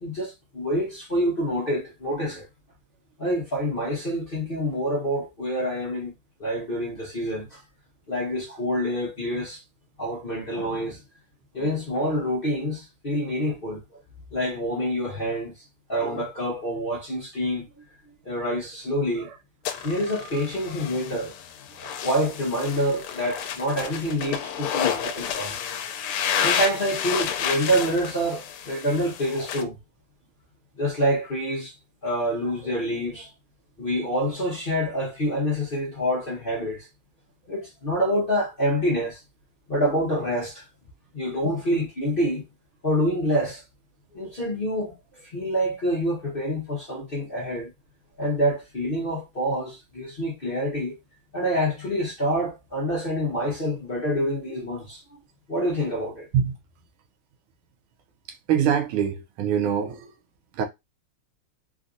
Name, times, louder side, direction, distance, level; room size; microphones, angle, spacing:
voice 1, 0.0-2.5 3.2-7.7 8.1-9.6 10.0-11.1 11.5-14.0 14.3-19.3 19.8-21.4 21.7-25.8 26.0-29.8 30.7-33.3 33.8-36.9 37.5-39.2 39.7-40.7 41.1-42.5 42.8-43.7 44.1-47.7 48.2-51.0 51.3-56.3, equal, 40° left, 0.8 m, -27 dB
sound 1, 19.7-29.6, left 8 dB, 85° left, 1.5 m, -30 dB
voice 2, 58.5-60.1 60.5-60.6, right 8 dB, 80° right, 1.5 m, -24 dB
3.8 x 2.4 x 2.6 m
omnidirectional pair, 2.4 m